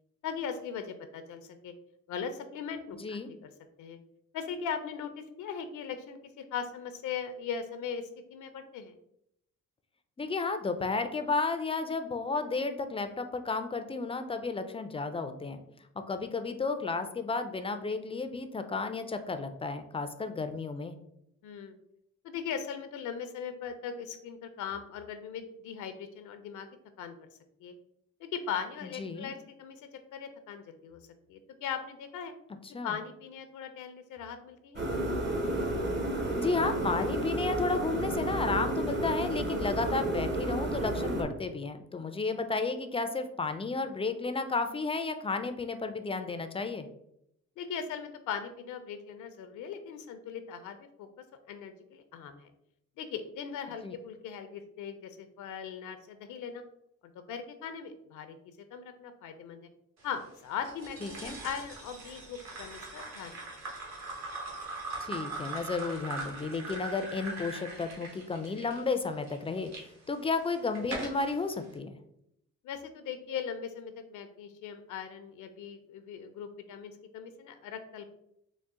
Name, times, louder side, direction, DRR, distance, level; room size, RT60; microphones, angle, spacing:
voice 1, 0.2-1.7 2.1-3.5 3.8-4.0 4.3-8.9 21.4-21.8 22.2-26.7 27.0-27.3 27.6-27.7 28.2-32.3 32.8-34.8 47.6-51.1 51.5-52.5 53.0-56.6 57.3-59.7 60.0-63.4 72.6-78.1, left 7 dB, 80° left, 9 dB, 0.5 m, -39 dB
voice 2, 3.0-3.3 10.2-15.6 16.1-21.0 29.0-29.3 32.7-32.9 36.4-46.9 53.8-53.9 61.0-61.4 65.0-69.7 70.1-72.0, left 4 dB, 20° left, 8 dB, 0.3 m, -32 dB
sound 1, 34.8-41.2, right 1 dB, 35° right, 0.8 m, -31 dB
sound 2, 60.6-69.8 70.4-71.3, right 3 dB, 60° right, 1.3 m, -41 dB
3.9 x 2.1 x 3.6 m, 0.77 s
cardioid pair, 90°, 30 cm